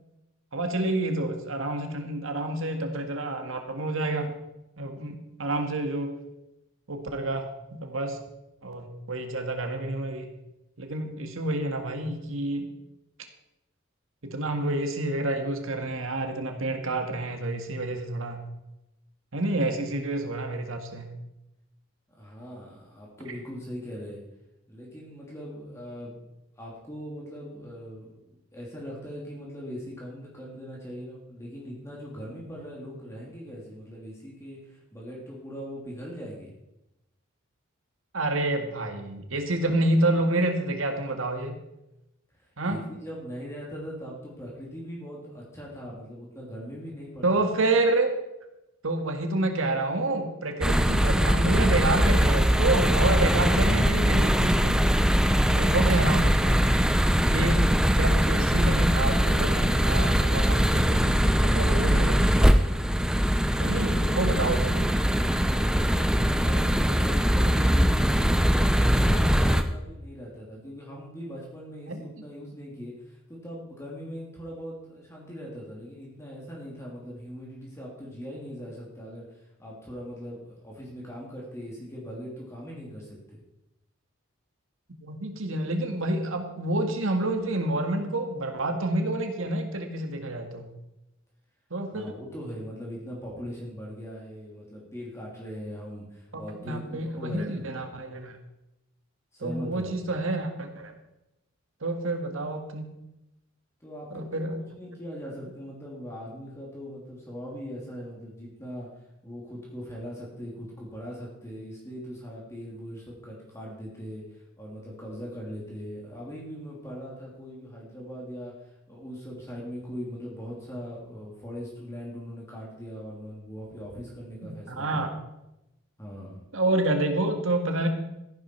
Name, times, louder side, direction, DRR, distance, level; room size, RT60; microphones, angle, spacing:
voice 1, 0.5-4.4 4.8-6.1 6.9-8.2 8.6-10.3 10.8-12.7 14.2-18.4 19.3-21.1 38.1-41.6 42.6-42.8 47.2-48.1 48.8-54.8 55.5-56.7 57.3-62.6 63.6-64.8 71.9-72.0 85.0-90.7 91.7-92.0 96.3-98.4 99.4-100.9 101.8-102.9 104.1-104.6 124.7-125.1 126.5-127.9, right 2 dB, 70° right, 5 dB, 1.9 m, -28 dB
voice 2, 22.2-24.2 24.7-26.2 26.6-28.1 28.5-36.5 42.3-47.4 63.7-64.1 64.3-83.4 91.9-97.7 99.3-99.9 103.8-104.5 104.7-108.9 109.2-125.1 126.0-126.4, equal, 15° left, -4 dB, 3.0 m, -40 dB
sound 1, 50.6-69.6, equal, 5° right, 0.6 m, -22 dB
14.0 x 11.5 x 4.7 m, 0.91 s
head